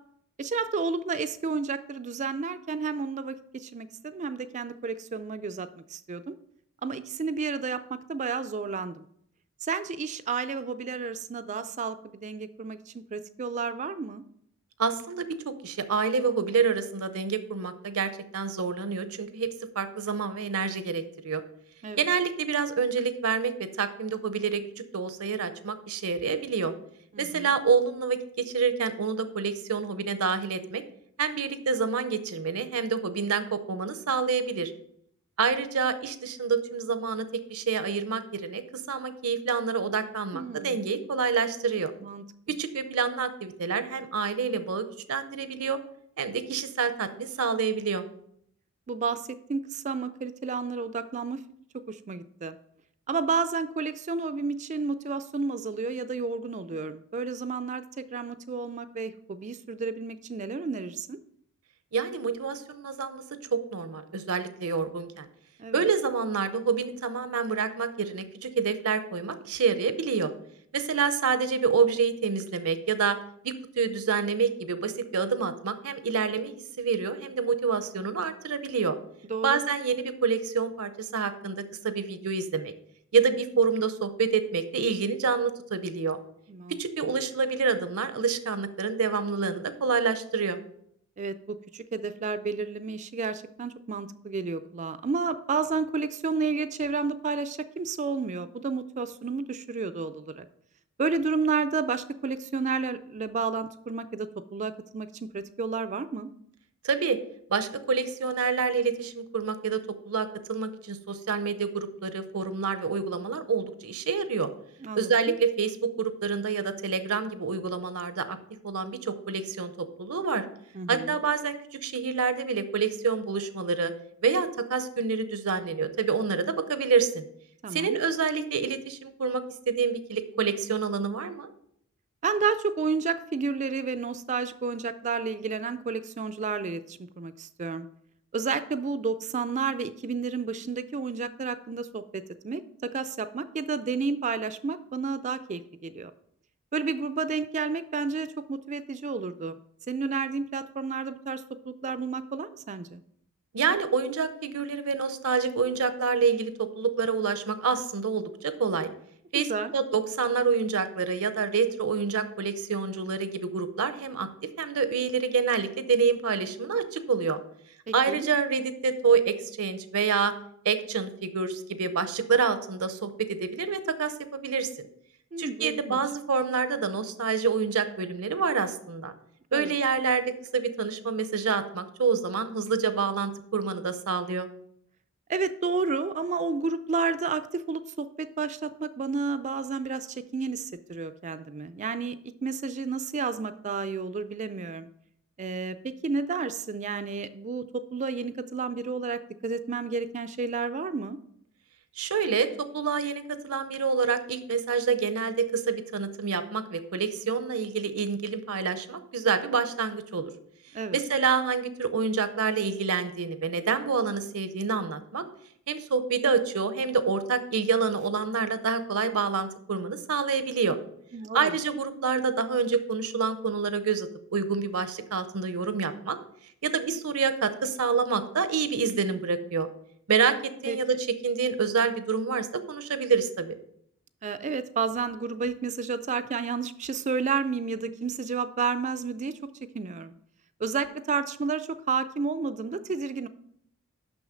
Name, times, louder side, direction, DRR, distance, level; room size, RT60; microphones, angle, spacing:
voice 1, 0.4-6.4 6.8-9.1 9.6-14.2 21.8-22.0 27.1-27.5 40.3-40.8 42.0-42.2 48.9-51.4 51.9-52.6 53.1-61.2 65.6-65.8 79.3-79.6 86.5-86.8 91.2-100.5 101.0-105.1 105.3-106.3 114.8-115.4 120.7-121.1 127.6-128.0 132.2-137.9 138.3-146.1 146.7-149.6 149.9-153.0 159.5-159.7 167.9-168.3 175.3-176.0 179.5-179.7 185.3-192.2 192.4-194.9 195.4-201.2 210.7-211.0 221.1-221.6 230.7-230.8 234.2-239.4 239.7-240.1 240.6-243.3, right 5 dB, 30° right, 13 dB, 0.3 m, -31 dB
voice 2, 14.8-19.5 19.8-21.4 22.0-26.7 27.2-30.8 31.2-34.7 35.4-38.6 38.9-41.9 42.6-45.8 46.2-48.0 61.9-63.2 63.5-65.3 65.7-70.3 70.7-73.2 73.4-79.0 79.4-82.7 83.1-86.2 86.8-90.6 106.8-107.2 107.5-109.8 110.1-114.5 114.9-118.4 118.6-120.4 120.9-123.9 124.2-127.3 127.7-131.5 153.5-158.9 159.3-159.5 159.7-164.3 164.6-167.4 167.9-170.3 170.6-174.9 175.4-179.1 179.5-180.2 180.5-184.5 202.0-202.5 202.7-210.3 210.9-215.2 215.7-220.8 221.3-226.2 226.6-229.7 230.1-233.6, right 5 dB, 80° right, 11 dB, 0.7 m, -27 dB
6.2 x 6.1 x 5.0 m, 0.69 s
head